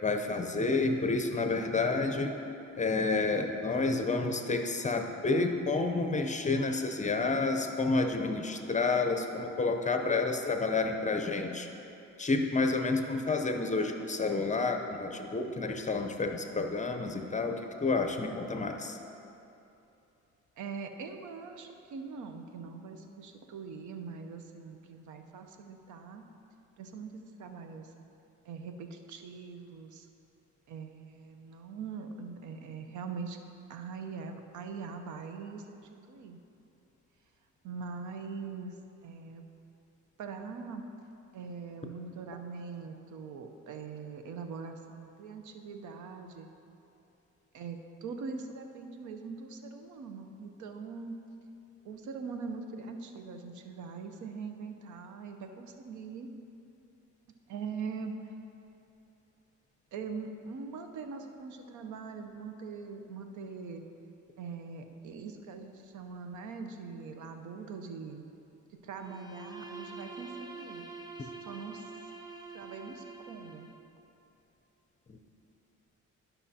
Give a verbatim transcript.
vai fazer, e por isso, na verdade, é, nós vamos ter que saber como mexer nessas I As, como administrá-las, como colocar para elas trabalharem para a gente. Tipo, mais ou menos como fazemos hoje com o celular, com o notebook, né, instalando diferentes programas e tal. O que que tu acha? Me conta mais. É, eu acho que não, que não vai substituir, mas assim, que vai facilitar, principalmente esses trabalhos é, repetitivos, é, não é, é, realmente a I A, a I A vai substituir. Mas para monitoramento, é, elaboração, criatividade, é, tudo isso depende mesmo do ser humano. Então, o ser humano é muito criativo, a gente vai se reinventar e vai conseguir é, é, manter nosso ponto de trabalho, manter, manter é, isso que a gente chama, né, de labuta, de, de trabalhar, a gente vai conseguir. Só não sabemos como.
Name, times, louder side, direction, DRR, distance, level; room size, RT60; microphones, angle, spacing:
voice 1, 0.0-2.3 2.8-11.7 12.2-19.0 75.1-75.2, left 3 dB, 25° left, 5 dB, 0.6 m, -30 dB
voice 2, 20.6-26.2 26.8-27.9 28.4-30.1 30.7-33.4 33.7-36.4 37.6-38.8 39.0-39.4 40.2-40.9 41.3-46.5 47.5-51.2 51.8-56.3 57.5-58.3 59.9-63.8 64.4-68.2 68.8-70.9 71.2-71.9 72.5-73.7, right 5 dB, 75° right, 6 dB, 0.7 m, -42 dB
Bowed string instrument, 69.0-73.9, right 4 dB, 15° right, 0.8 m, -46 dB
12.5 x 5.6 x 2.8 m, 2.8 s
cardioid pair, 90°, 30 cm